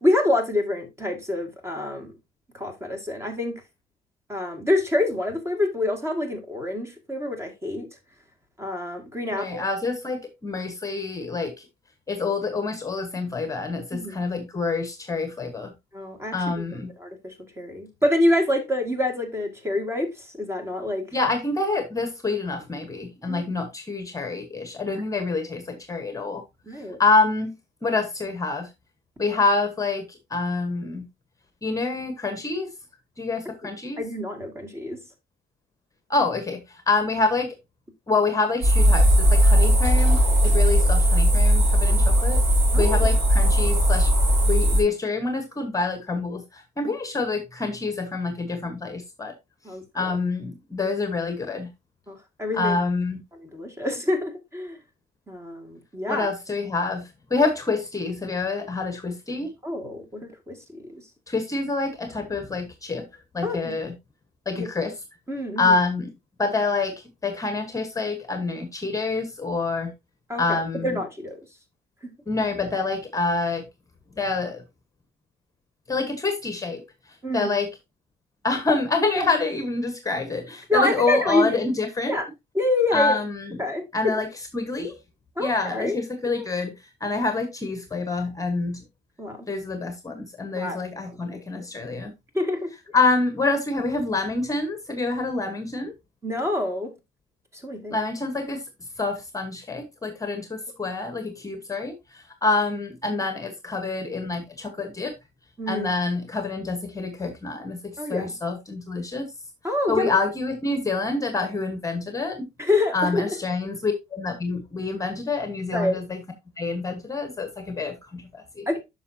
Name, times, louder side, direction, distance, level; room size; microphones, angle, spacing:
voice 1, 0.0-2.1 2.5-3.5 4.3-7.9 8.6-9.5 13.9-14.2 15.9-16.6 17.0-21.1 23.3-23.5 26.7-27.0 34.0-35.0 40.4-40.6 41.9-42.1 42.7-43.1 46.8-46.9 49.6-50.2 52.1-52.8 53.4-54.8 55.3-56.3 59.6-61.0 63.4-63.8 64.6-64.7 65.3-65.7 70.3-71.4 77.2-77.5 80.7-81.6 82.1-82.3 82.5-83.2 83.6-83.8 85.4-86.0 89.2-89.4 90.6-90.8 91.1-91.6 92.3-93.0 96.2-96.9 97.5-98.0 105.6-105.9 108.0-108.3 109.6-110.1 112.6-113.3 115.7-116.0 118.7-118.8, left 1 dB, 15° right, 2.0 m, -27 dB
voice 2, 9.3-11.7 12.1-15.7 16.3-16.9 21.1-26.4 26.7-27.5 27.8-28.7 29.2-31.1 31.6-32.7 33.2-34.0 36.1-37.6 38.1-40.2 40.4-42.4 42.7-44.1 44.4-49.3 49.9-51.7 52.5-53.2 56.1-59.5 61.3-63.1 63.3-63.9 64.5-64.9 65.6-66.1 66.4-69.9 70.3-71.0 72.3-73.6 74.2-74.6 75.9-76.8 77.3-77.7 78.4-82.2 82.9-83.6 83.9-84.3 84.5-85.0 85.4-86.7 87.0-88.8 89.5-92.1 92.9-95.9 97.9-98.6 99.0-105.1 105.7-109.3 109.9-112.4 112.9-116.2 116.6-118.7, left 3 dB, 20° left, 1.2 m, -27 dB
sound 1, 38.6-44.8, equal, 90° right, 4.2 m, -18 dB
9.3 x 6.1 x 2.7 m
cardioid pair, 110°, 17 cm